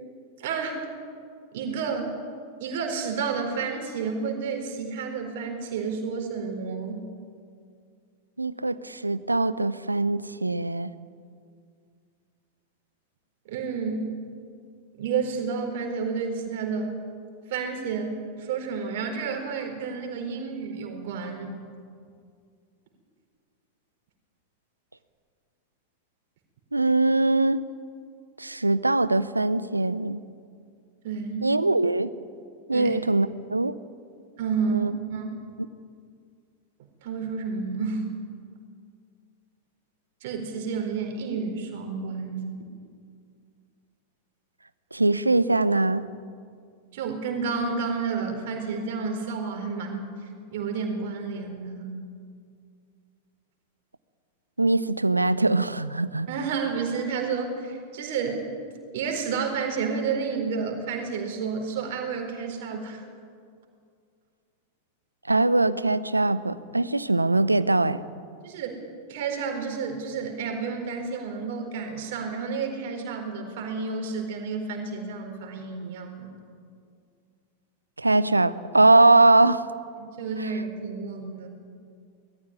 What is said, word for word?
啊，一个一个迟到的番茄会对其他的番茄说什么？一个迟到的番茄，嗯，一个迟到的番茄会对其他的番茄说什么？然后这个会跟那个英语有关。嗯，迟到的番茄，对，英语，英语对，怎么说？嗯嗯，他会说什么呢？这个其实有一点一语双关，提示一下呢？就跟刚刚那个番茄酱的笑话还蛮有一点关联的。Miss Tomato，啊，不是，他说就是一个迟到番茄会对另一个番茄说说 I will catch up。I will catch up。哎，是什么？我没有 get 到哎。就是 catch up，就是就是哎呀，不用担心，我能够赶上。然后那个 catch up 的发音又是跟那个番茄酱的发音一样的，catch up，哦，就有点挺冷的。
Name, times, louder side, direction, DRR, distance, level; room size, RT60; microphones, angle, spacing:
voice 1, 0.4-0.8 1.5-2.1 2.6-7.0 13.4-14.1 15.0-16.9 17.5-21.5 31.0-31.5 32.7-33.0 34.4-35.4 37.0-38.2 40.2-42.5 46.9-50.1 50.5-52.0 56.3-58.5 58.9-63.0 68.4-68.7 69.1-76.3 80.0-81.5, right 5 dB, 55° right, 3 dB, 4.3 m, -30 dB
voice 2, 8.4-10.9 26.7-27.6 28.4-30.2 31.4-32.1 32.7-33.7 34.7-34.9 44.9-46.1 54.6-56.3 65.3-68.0 78.0-79.6 80.4-80.5, right 2 dB, 85° right, 17 dB, 0.7 m, -22 dB
20.0 x 14.5 x 9.8 m, 2.2 s
figure-of-eight pair, 90°, 0 cm